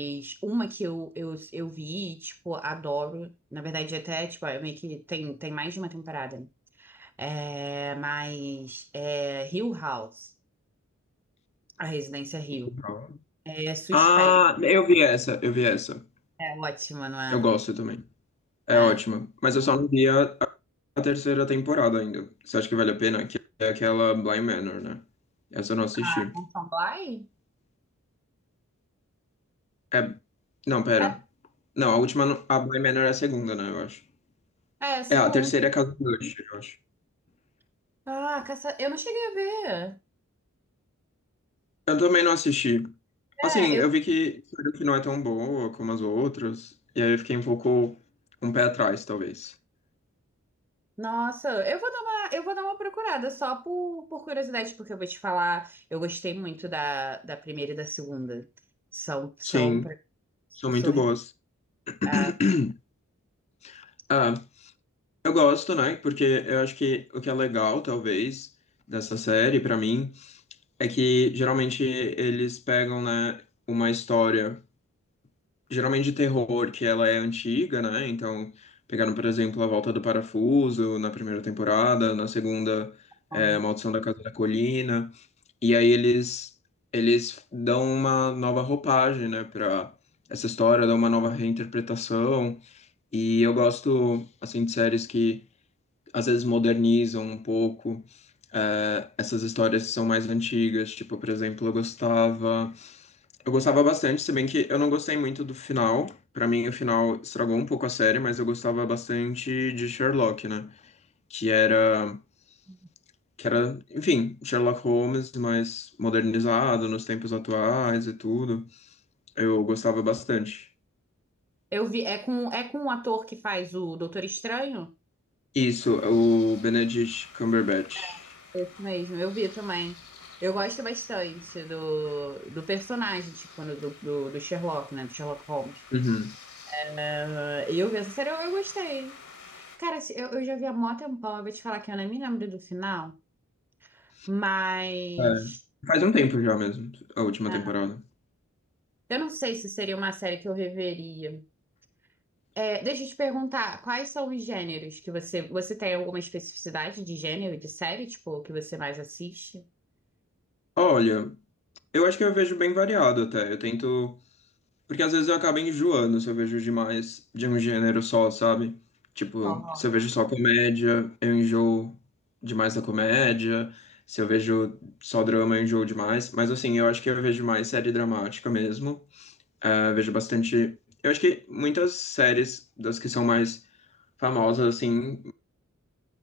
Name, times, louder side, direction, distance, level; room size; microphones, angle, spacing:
voice 1, 0.0-6.5 6.8-10.3 11.8-12.7 13.5-14.3 16.4-17.4 18.7-19.0 26.0-27.3 31.0-31.2 34.8-35.5 38.1-40.0 43.4-43.9 51.0-58.5 58.9-59.9 60.5-61.1 62.1-62.3 83.3-83.6 112.7-112.8 121.7-124.9 128.0-128.2 128.5-130.0 130.4-135.8 136.7-139.2 139.5-143.2 144.3-145.6 147.5-147.7 149.1-151.4 152.6-159.6 169.4-169.8, right 1 dB, 10° right, 0.6 m, -32 dB
voice 2, 12.7-13.2 13.9-16.0 17.3-18.0 18.7-20.4 21.0-25.0 25.5-26.3 29.9-30.2 30.7-31.1 31.8-34.0 35.1-36.7 41.9-42.9 43.4-46.7 47.0-48.0 48.4-49.5 59.4-59.9 60.6-61.2 61.9-62.7 63.6-63.8 64.1-64.5 65.2-68.5 68.9-70.3 70.8-73.4 73.7-74.6 75.7-78.5 78.9-82.9 83.3-85.1 85.6-86.5 86.9-89.9 90.3-92.6 93.1-95.4 96.1-98.0 98.5-103.0 103.5-110.7 111.3-112.2 113.4-118.7 119.4-120.7 125.5-128.2 135.9-136.4 145.2-145.6 145.8-148.0 160.8-161.4 161.9-164.2 164.9-168.8 169.2-172.0 172.4-173.8 174.1-179.3 179.6-180.8 181.0-183.6 184.2-185.3, left 4 dB, 30° left, 0.4 m, -25 dB
sound 1, 125.8-139.8, left 5 dB, 85° left, 3.8 m, -49 dB
15.5 x 5.4 x 3.7 m
head